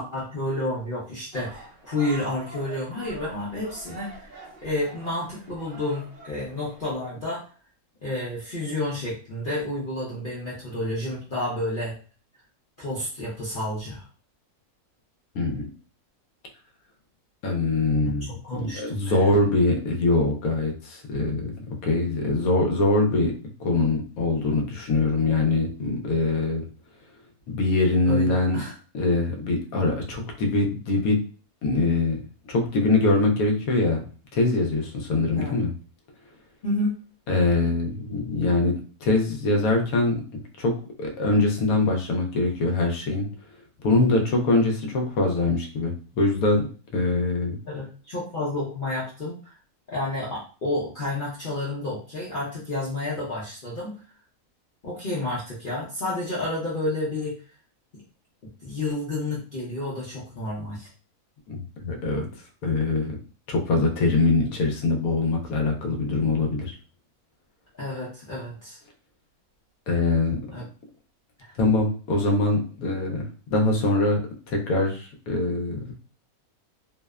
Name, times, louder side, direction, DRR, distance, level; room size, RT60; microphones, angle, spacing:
voice 1, 0.0-7.4 8.0-11.9 12.8-14.1 18.0-19.3 28.1-28.7 35.4-35.6 36.6-36.9 47.7-49.5 49.9-53.9 54.8-57.4 58.4-60.9 67.8-68.8 70.5-70.6 71.5-71.6, left 1 dB, 55° left, -7 dB, 0.6 m, -30 dB
sound 1, 1.3-6.9, right 2 dB, 55° right, 0.6 m, -44 dB
voice 2, 15.3-15.7 17.4-18.3 18.5-21.4 21.8-23.3 23.6-26.6 27.5-28.6 28.9-31.2 31.6-32.2 32.4-34.0 34.3-35.7 37.3-40.2 40.6-40.7 41.0-43.3 43.8-46.7 46.9-47.6 61.5-62.2 62.6-63.2 63.5-66.7 69.9-70.4 71.6-73.2 73.5-74.2 74.5-75.8, left 2 dB, 75° left, 2 dB, 1.0 m, -23 dB
2.7 x 2.0 x 2.2 m, 0.39 s
omnidirectional pair, 1.5 m